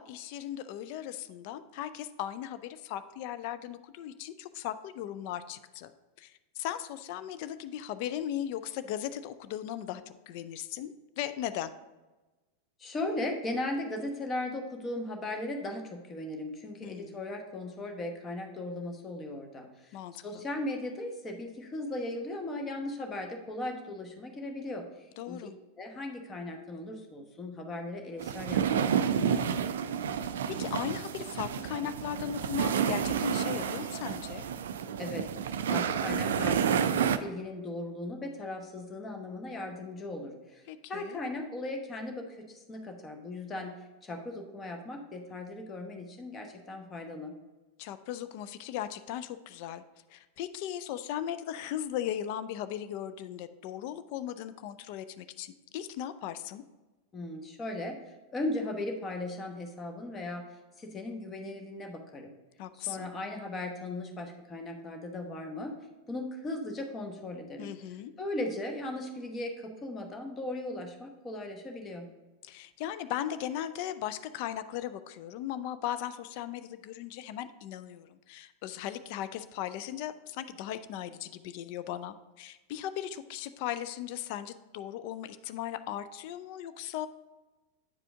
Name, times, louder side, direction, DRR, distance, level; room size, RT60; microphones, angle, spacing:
voice 1, 0.0-5.9 6.2-11.7 16.8-17.2 19.9-20.4 25.2-25.6 30.6-34.5 40.7-41.2 47.8-49.8 50.1-56.6 62.6-63.1 67.6-68.1 72.4-87.1, left 11 dB, 45° left, 12 dB, 0.4 m, -37 dB
voice 2, 12.8-20.0 20.2-24.8 25.3-25.4 25.8-29.6 35.0-35.2 35.7-40.6 40.9-43.7 44.0-47.3 57.1-58.0 58.3-60.4 60.8-62.3 62.7-65.8 66.1-67.7 68.2-72.1, left 2 dB, 20° left, 4 dB, 1.0 m, -37 dB
sound 1, 28.2-37.2, right 8 dB, 60° right, 0.3 m, -30 dB
8.8 x 4.9 x 3.6 m, 1.2 s
figure-of-eight pair, 90°, 0 cm